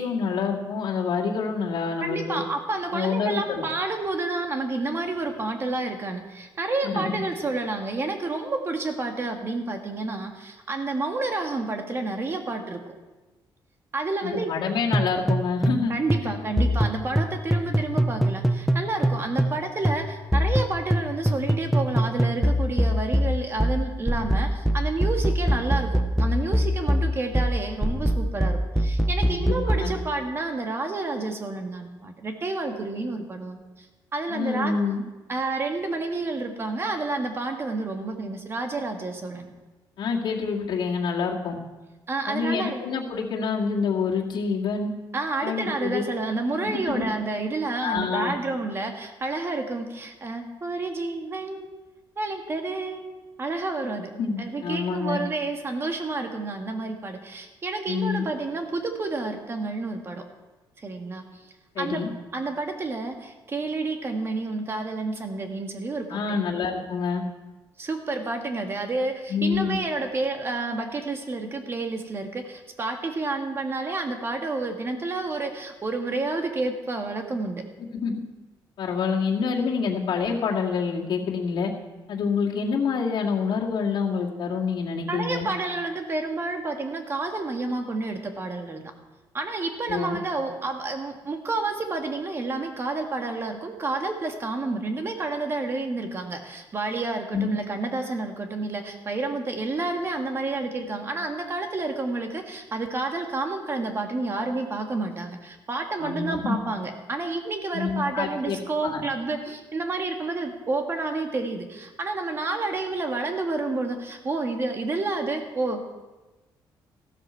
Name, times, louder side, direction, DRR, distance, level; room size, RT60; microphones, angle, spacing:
voice 1, 0.0-2.4 2.9-3.6 6.8-7.2 14.2-16.0 16.2-16.4 29.3-29.9 34.3-35.0 40.0-41.6 42.3-44.9 45.4-46.0 46.6-47.1 47.8-48.3 54.1-55.2 57.9-58.3 61.7-62.1 66.1-67.2 69.3-69.8 77.9-78.1 78.8-81.7 82.1-85.5 89.9-90.2 97.3-97.5 106.0-106.6 107.7-109.0, left 5 dB, 65° left, -3 dB, 2.1 m, -27 dB
voice 2, 2.0-12.9 13.9-14.5 15.9-33.9 34.1-34.8 35.3-39.5 42.1-42.8 45.1-51.7 52.2-53.0 53.4-54.1 54.4-60.2 60.8-61.2 61.8-62.0 62.3-66.4 67.8-77.6 85.1-88.8 89.3-115.9, right 3 dB, 30° right, 4 dB, 1.6 m, -30 dB
sound 1, 14.9-15.9 16.1-19.6 19.9-29.9, equal, ahead, 0.6 m, -23 dB
15.0 x 13.0 x 4.6 m, 1.2 s
cardioid pair, 140°, 8 cm